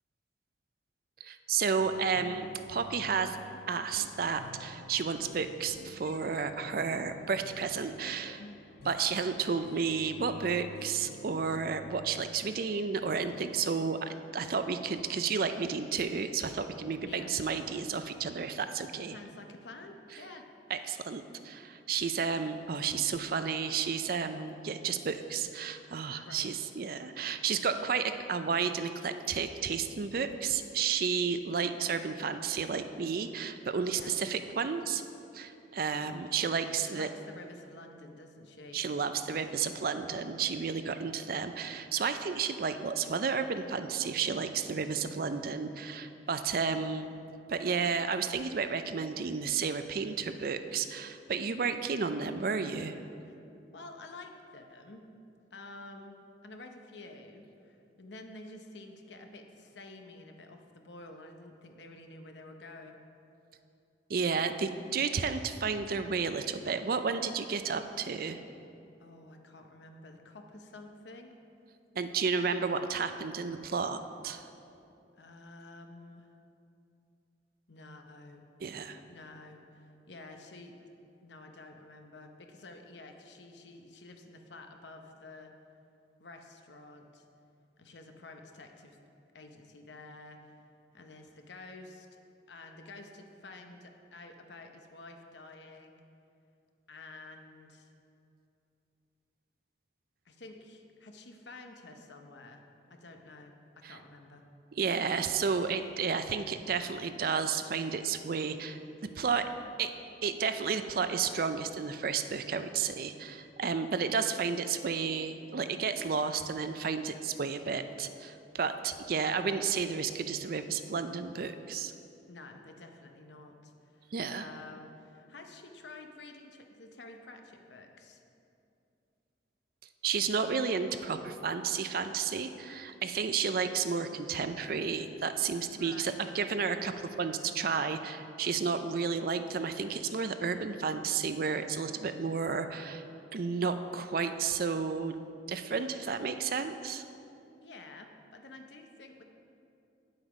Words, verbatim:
So, um, Poppy has asked that she wants books for her birthday present, but she hasn't told me what books or what she likes reading or anything. So I, I thought we could, because you like reading too, so I thought we could maybe bounce some ideas off each other if that's okay. Sounds like a plan. Yeah. Excellent. She's um oh she's so funny. She's um yeah, just books. Oh, Right. she's yeah. She's got quite a, a wide and eclectic taste in books. She likes urban fantasy like me, but only specific ones. Um, she likes She the likes the rivers of London, doesn't she? she loves the Rivers of London. She really got into them. So I think she'd like lots of other urban fantasy if she likes the Rivers of London. But um, but yeah, I was thinking about recommending the Sarah Painter books, but you weren't keen on them, were you? Well, I liked them, um, and I read a few, and then they just seemed to get a bit samey and a bit off the boil. I didn't think they really knew where they were going. Yeah, they do tend to find their way a little bit. What one did you get up to? Oh, I can't remember the copper something. And do you remember what had happened in the plot? Um, no, Yeah. no, yeah. She, no, I don't remember because I, yeah, she she she lives in the flat above the restaurant, and she has a private detective agency there. And there's the ghost, and the ghost had found out about his wife dying, and I think had she found her somewhere? I don't know. I can't remember. Yeah, so it, yeah, I think it definitely does find its way. The plot, it, it definitely the plot is strongest in the first book, I would say, um, but it does find its way. Like it gets lost and then finds its way a bit. But yeah, I wouldn't say they're as good as the Rivers of London books. No, they're definitely not. Yeah. Um, has she tried reading t- the Terry Pratchett books? She's not really into proper fantasy fantasy. I think she likes more contemporary. That seems to be, because Right. I've given her a couple of ones to try. She's not really liked them. I think it's more the urban fantasy where it's a little bit more not quite so different, if that makes sense. Yeah, but then I do think with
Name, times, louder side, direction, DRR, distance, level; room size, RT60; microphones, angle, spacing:
voice 1, 1.2-3.4 3.7-8.4 8.8-19.1 20.7-35.0 35.3-37.1 38.7-47.1 47.5-53.0 64.1-68.4 72.0-74.4 78.6-79.0 103.8-104.0 104.8-108.8 109.2-109.5 109.8-109.9 110.2-121.9 124.1-124.5 130.0-143.0 143.3-145.1 145.5-147.0, right 5 dB, 50° right, 9 dB, 0.4 m, -32 dB
sound 1, 1.8-14.1, left 3 dB, 55° left, 0.4 m, -51 dB
voice 2, 19.1-20.6 26.2-26.7 33.9-34.1 36.8-38.8 53.2-53.4 53.7-55.0 55.5-56.2 56.4-63.0 69.0-71.3 75.1-76.3 77.7-78.4 79.1-80.8 81.2-85.5 86.2-87.3 87.8-89.0 89.3-90.5 90.9-92.2 92.5-96.0 96.9-97.9 100.2-102.6 102.9-103.5 103.8-104.4 122.3-128.2 135.7-136.2 147.6-149.2, left 2 dB, 75° left, 4 dB, 0.9 m, -50 dB
9.1 x 7.9 x 5.1 m, 2.6 s
head